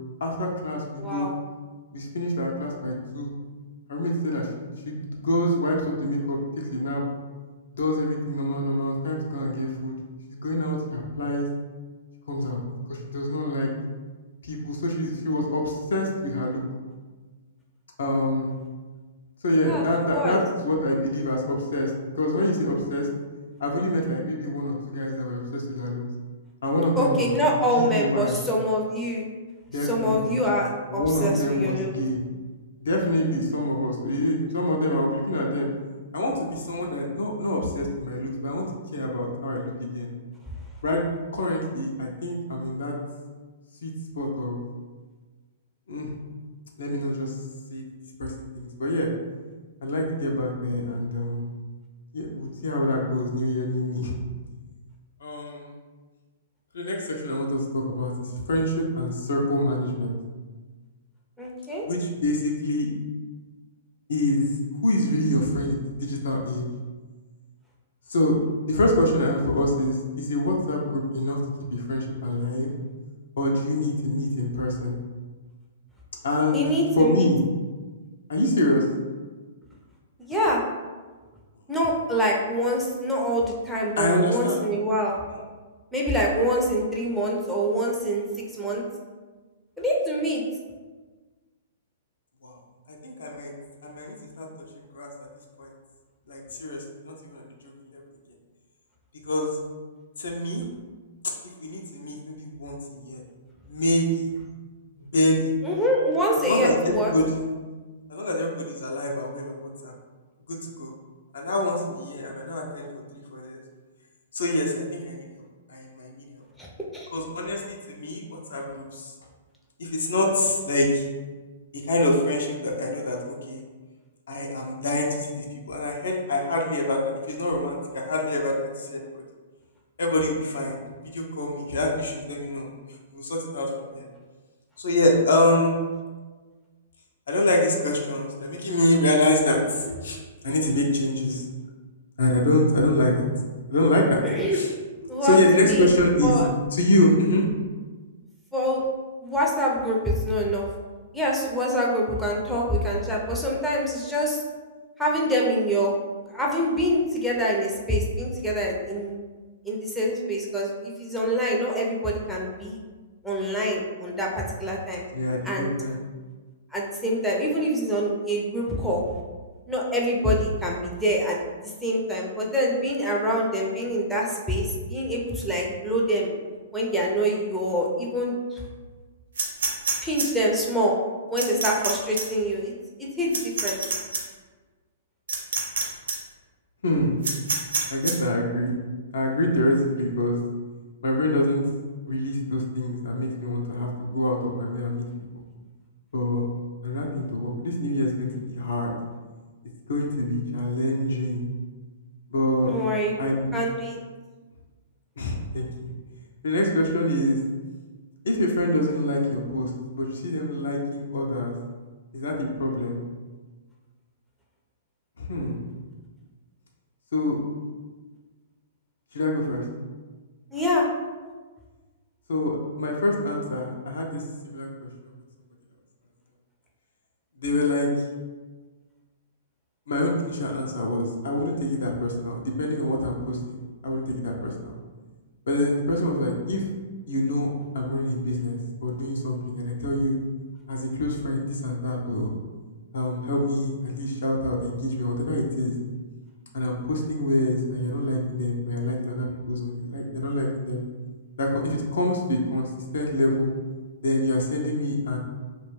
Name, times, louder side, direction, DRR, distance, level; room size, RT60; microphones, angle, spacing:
voice 1, 0.2-1.3 1.9-3.3 3.9-7.0 7.7-10.0 10.3-11.5 12.3-12.6 12.9-13.7 14.4-16.6 18.0-18.5 19.4-23.1 23.6-26.0 26.6-27.3 27.6-28.4 29.7-30.4 30.9-32.2 32.8-35.7 36.1-38.7 38.9-40.1 40.8-41.0 41.3-43.0 43.8-44.6 45.9-46.1 46.8-47.3 47.7-47.8 48.2-49.1 49.8-51.5 52.1-54.1 55.2-55.7 56.7-60.2 61.8-62.9 64.1-64.5 64.8-66.6 68.1-68.3 68.7-71.4 71.7-72.7 73.4-75.0 76.2-76.7 77.0-77.4 78.3-78.8 84.0-84.6 92.4-92.5 92.9-93.5 93.8-94.5 94.8-95.1 95.6-95.7 96.3-97.4 97.9-98.0 99.3-99.6 100.2-100.6 101.6-103.2 103.7-104.3 105.0-105.5 106.3-107.5 108.1-109.9 110.5-110.9 111.3-113.6 114.3-115.3 115.7-116.3 117.1-119.1 119.8-121.0 121.7-123.6 124.3-129.2 130.0-130.8 131.0-132.7 133.1-134.0 134.8-135.7 137.3-140.2 140.4-141.4 142.2-143.3 143.7-144.2 144.5-144.7 145.2-146.4 146.7-147.5 165.1-166.1 186.8-187.2 187.9-188.8 189.1-190.4 191.0-191.6 192.1-195.0 195.3-195.4 196.1-196.5 196.8-198.9 199.9-201.4 202.3-202.7 203.2-203.5 205.2-205.7 206.4-207.4 208.2-211.6 212.1-213.0 215.2-215.6 217.1-217.4 219.1-219.6 222.3-224.9 227.4-227.9 229.9-234.7 235.5-236.6 237.1-237.5 237.7-240.2 240.7-242.3 242.9-245.7 246.5-250.8 251.4-253.5 254.0-255.2, left 1 dB, 70° left, 0 dB, 0.4 m, -25 dB
voice 2, 1.0-1.3 19.6-20.4 27.0-29.3 29.8-31.9 61.4-61.9 76.5-77.3 80.2-80.6 81.7-85.2 85.9-88.8 89.8-90.4 105.6-107.1 116.6-116.7 116.9-117.1 144.2-144.6 145.1-145.9 146.2-146.5 148.5-148.8 149.2-150.7 151.1-154.4 155.0-155.9 156.3-159.2 159.6-162.8 163.2-165.0 165.4-165.7 166.7-169.0 169.7-171.4 171.8-176.3 176.7-178.6 180.0-180.9 181.3-182.7 183.0-183.8 202.6-203.1 203.5-204.0 220.5-220.9, equal, ahead, -4 dB, 0.5 m, -25 dB
sound 1, 179.4-180.3 181.4-181.9 182.2-182.3 183.3-184.2 185.3-185.8 186.1-186.2 187.2-188.1, right 4 dB, 75° right, 0.5 m, -25 dB
2.3 x 2.2 x 3.1 m, 1.3 s
figure-of-eight pair, 115°, 0 cm